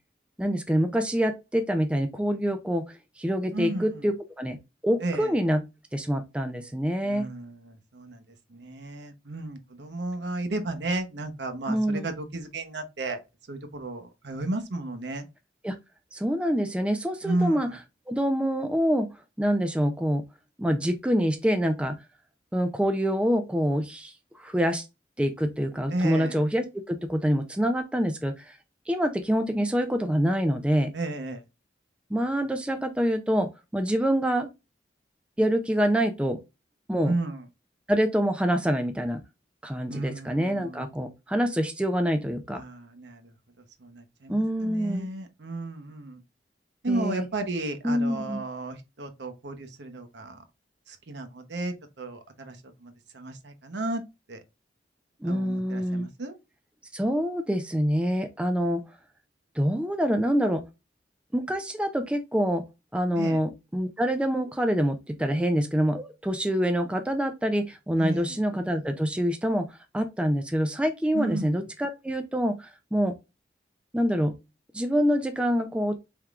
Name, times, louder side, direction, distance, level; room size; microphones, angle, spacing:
voice 1, 0.4-2.9 3.2-4.6 4.8-5.6 5.9-7.3 11.7-12.1 15.6-15.7 16.1-17.7 18.1-19.1 19.4-20.2 20.6-22.0 22.5-24.9 25.2-28.6 28.9-30.9 32.1-34.5 35.4-36.4 36.9-37.1 37.9-39.2 39.6-42.6 44.3-45.1 46.9-47.3 47.8-48.4 55.2-56.1 56.9-58.8 59.6-60.6 61.3-62.6 62.9-73.1 73.9-74.3 74.7-76.0, equal, 5° right, 0.4 m, -26 dB
voice 2, 3.5-4.1 5.0-5.3 7.0-8.2 8.5-13.2 13.5-15.3 17.2-17.8 25.9-26.4 30.9-31.4 37.0-37.4 39.9-40.9 42.5-43.3 43.8-46.2 46.8-50.4 50.9-54.0 54.3-54.4 55.2-56.4 63.2-63.4 68.0-68.4 71.1-71.5, right 2 dB, 75° right, 0.8 m, -33 dB
4.4 x 3.6 x 2.4 m
head